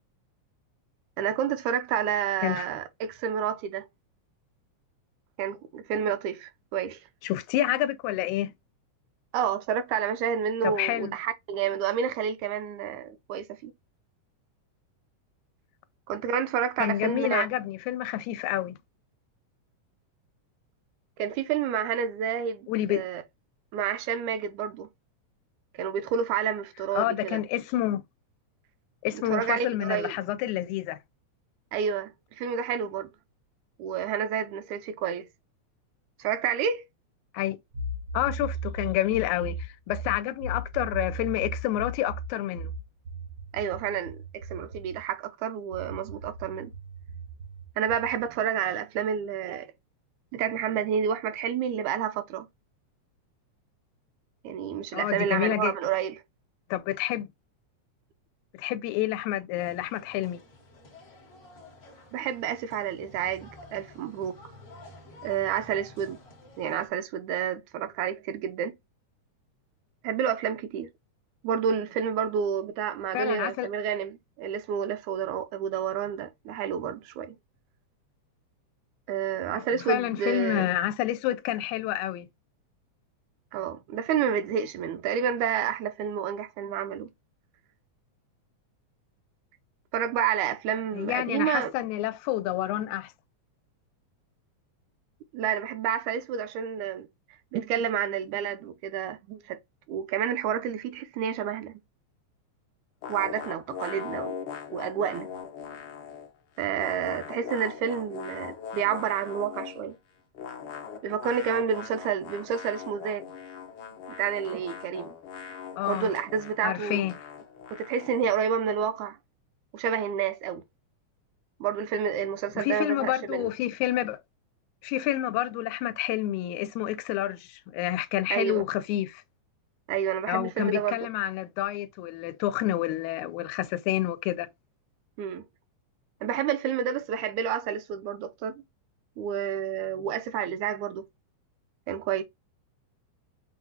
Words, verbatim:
انا كنت اتفرجت على كان ح- اكس مراتي ده، كان فيلم لطيف كويس. شفتيه عجبك ولا ايه؟ اه اتفرجت على مشاهد منه طب حلو. وضحكني جامد، وأمينة خليل كمان آه، كويسة فيه. كنت كمان اتفرجت على كان فيلم، جميل، عجبني، فيلم خفيف قوي. كان في فيلم مع هنا الزاهد قولي بي... آه، مع هشام ماجد برضو، كانوا بيدخلوا في عالم اه، افتراضي ده كان كده. اسمه اسمه متفرج عليه فاصل من من قريب. اللحظات اللذيذة. ايوه الفيلم ده حلو برضو، وهنا زاهد مثلت فيه كويس. اتفرجت عليه. اي، اه شفته، كان جميل قوي. بس عجبني اكتر فيلم اكس مراتي اكتر منه. ايوه فعلا اكس مراتي بيضحك اكتر ومظبوط اكتر منه. انا بقى بحب اتفرج على الافلام اللي بتاعت محمد هنيدي واحمد حلمي اللي بقالها فتره، يعني مش اه الافلام دي اللي جميلة عملوها من جدا. قريب. طب بتحب بتحبي ايه لاحمد آه، لاحمد حلمي؟ بحب اسف على الازعاج، الف مبروك، آه عسل اسود. يعني عسل اسود ده اتفرجت عليه كتير جدا، بحب له افلام كتير. برضو الفيلم برضو بتاع مع فعلا دنيا عسل. سمير غانم اللي اسمه لف ودر- ودوران، ده ده حلو برضو شويه. آه عسل وفعلا اسود فيلم اه. عسل اسود كان حلو قوي. آه، ده فيلم ما بتزهقش منه تقريبا، ده احلى فيلم وانجح فيلم عمله. اتفرج بقى على افلام يعني انا قديمه. حاسة ان لف ودوران احسن. لا انا بحب عسل اسود عشان آه، بيتكلم عن البلد وكده ف... وكمان الحوارات اللي فيه تحس ان هي شبهنا وعاداتنا وتقاليدنا و... واجواءنا، فتحس ان الفيلم آه، بيعبر عن الواقع شويه. بيفكرني كمان بالمسلسل بمسلسل اسمه ذات بتاع نيللي كريم، برضو اه، الاحداث بتاعته عارفين. كنت تحس ان هي قريبه من الواقع وشبه الناس قوي. برضو الفيلم المسلسل وفي ده ما فيلم بزهقش برضو منه. في فيلم في فيلم برضو لأحمد حلمي اسمه اكس لارج، آه، كان حلو ايوه وخفيف. ايوه انا بحب او كان الفيلم ده بيتكلم برضو. عن الدايت والتخن وال- والخسسان وكده. امم أنا بحب الفيلم ده، بس بحب له عسل اسود برضو اكتر، و... واسف على الازعاج برضو كان كويس.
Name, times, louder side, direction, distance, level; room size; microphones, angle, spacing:
voice 1, 1.2-3.9 5.4-7.0 9.3-13.7 16.1-17.5 21.2-23.2 23.7-24.9 25.7-27.4 29.1-30.1 31.7-33.1 33.8-35.3 36.2-36.8 43.5-46.7 47.8-49.7 50.3-52.5 54.4-56.2 62.1-64.3 65.2-66.2 66.6-68.8 70.0-70.9 71.4-77.4 79.1-80.7 83.5-87.1 89.9-91.7 95.3-97.1 97.5-99.6 99.9-101.8 103.1-104.4 104.7-105.3 106.6-110.0 111.0-113.3 114.1-115.1 115.9-117.1 117.7-119.2 119.7-120.6 121.6-123.5 128.3-128.6 129.9-131.1 135.2-135.4 136.2-138.6 139.2-141.1 141.9-142.2, right 8 dB, 85° right, 2.0 m, -29 dB
voice 2, 7.2-8.5 10.6-11.1 16.8-18.8 22.7-23.0 27.0-28.0 29.0-31.0 37.3-37.6 38.1-42.7 54.9-55.7 56.7-57.3 58.5-60.4 73.1-73.7 79.5-82.3 90.9-93.1 115.8-116.1 116.6-117.2 122.6-124.2 124.8-129.2 130.3-134.5, left 14 dB, 85° left, 1.9 m, -29 dB
sound 1, 37.7-45.0 45.7-48.2, right 2 dB, 65° right, 0.9 m, -37 dB
sound 2, 59.6-66.9, left 2 dB, 50° left, 0.9 m, -51 dB
sound 3, 103.0-106.3 106.6-109.9 110.3-118.4, left 7 dB, 70° left, 1.3 m, -40 dB
5.9 x 2.4 x 2.8 m
omnidirectional pair, 3.4 m